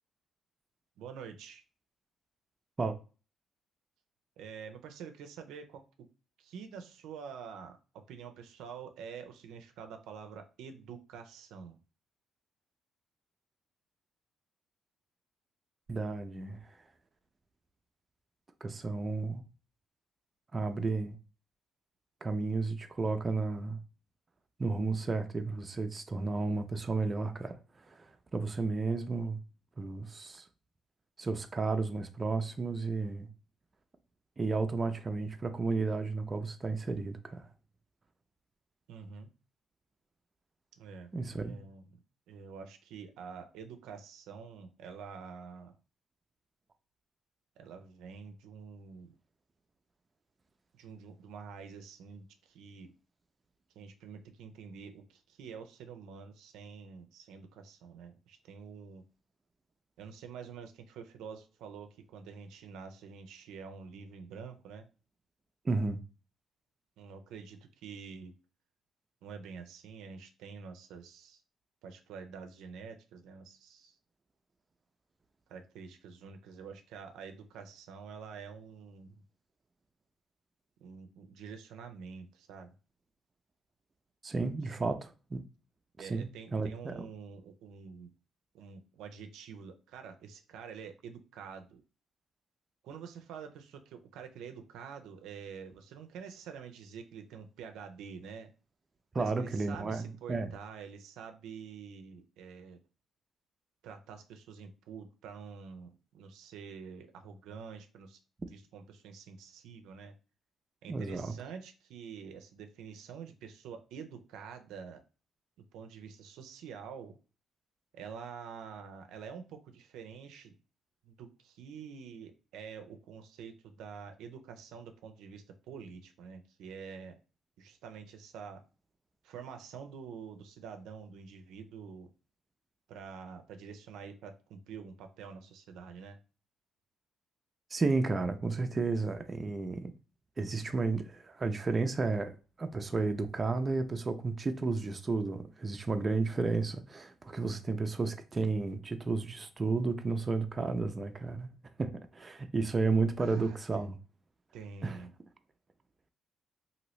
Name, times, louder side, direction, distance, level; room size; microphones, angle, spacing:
voice 1, 1.0-1.6 4.4-5.8 6.4-11.8 38.9-39.3 40.8-41.1 41.4-41.9 42.3-45.7 47.6-49.1 50.8-52.9 53.8-59.0 60.0-64.9 67.0-68.3 69.2-71.4 71.8-74.0 75.5-79.2 80.8-82.7 84.8-84.9 86.0-88.1 88.5-91.8 92.8-98.5 99.2-102.8 103.8-110.1 110.8-115.0 115.7-117.2 117.9-120.5 121.0-127.2 127.6-128.6 129.2-132.1 132.9-136.2 153.2-154.0 154.5-155.1, right 6 dB, 90° right, 0.4 m, -47 dB
voice 2, 15.9-16.6 18.6-19.4 20.5-21.2 22.2-23.8 24.6-27.6 27.9-29.4 29.8-30.4 31.2-33.3 34.4-37.4 41.1-41.6 65.7-66.0 84.2-85.4 86.0-86.9 99.1-100.5 110.9-111.3 137.7-139.9 140.4-151.5 151.8-154.0 154.8-155.0, right 3 dB, 30° right, 0.4 m, -32 dB
2.9 x 2.6 x 3.0 m
cardioid pair, 90°, 0 cm